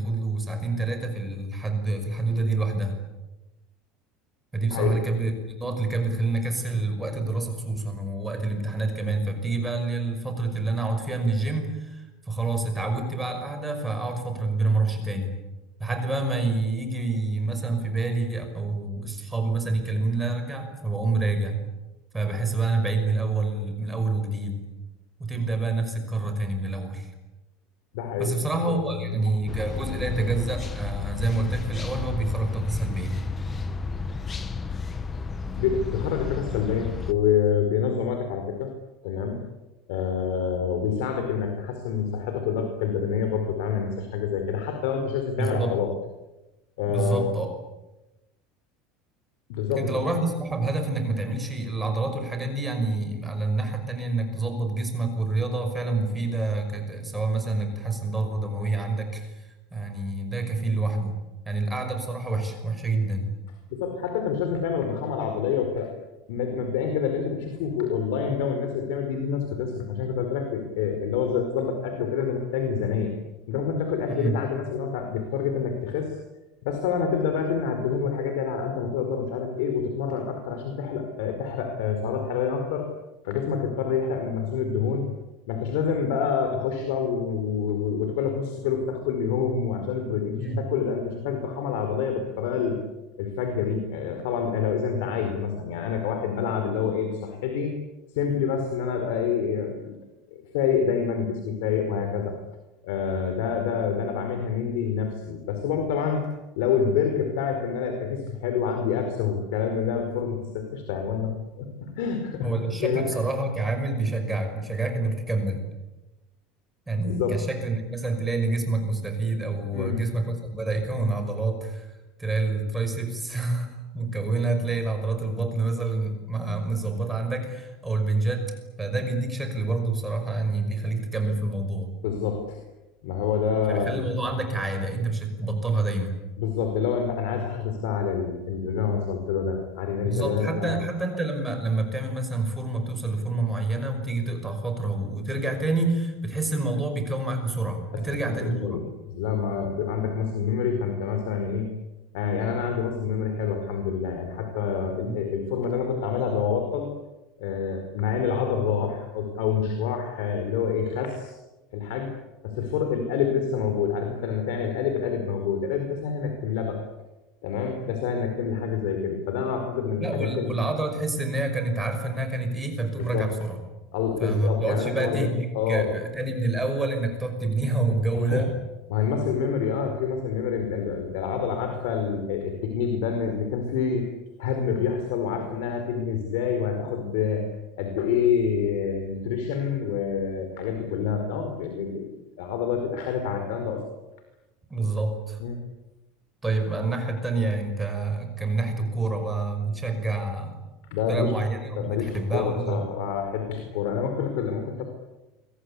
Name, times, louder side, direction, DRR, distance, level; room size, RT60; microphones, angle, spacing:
voice 1, 0.0-2.9 4.5-15.3 15.8-21.6 22.1-24.6 25.2-27.1 28.2-33.2 45.4-45.7 46.9-47.5 49.8-61.2 61.5-63.3 74.1-74.4 90.3-90.6 93.7-93.8 112.4-115.7 116.9-121.9 122.2-128.4 128.8-131.9 133.7-136.2 140.0-148.8 155.0-155.1 170.0-173.6 174.2-178.5 194.7-195.4 196.4-200.6 201.1-202.8, right 3 dB, 10° right, 5 dB, 5.7 m, -27 dB
voice 2, 27.9-28.3 28.6-29.1 29.9-30.1 35.5-38.7 39.0-39.4 39.9-45.9 46.8-47.3 49.5-50.0 63.7-65.9 66.3-73.1 73.5-76.1 76.6-82.9 83.2-85.1 85.5-92.8 93.2-97.7 98.1-100.0 100.3-102.4 102.8-106.3 106.6-113.2 117.0-117.4 119.7-120.0 132.0-132.6 133.0-134.1 136.4-140.8 147.9-151.7 152.1-156.9 157.4-161.4 161.7-162.1 162.4-166.8 167.4-170.6 173.0-173.3 173.9-175.3 175.5-175.9 178.1-178.4 178.9-184.1 184.4-187.5 187.8-193.8 195.4-195.6 200.9-201.3 201.7-204.8, left 7 dB, 80° left, 5 dB, 4.8 m, -27 dB
sound 1, 29.5-37.1, left 4 dB, 15° left, 1.2 m, -32 dB
29.5 x 23.5 x 8.6 m, 1.0 s
cardioid pair, 175°, 0 cm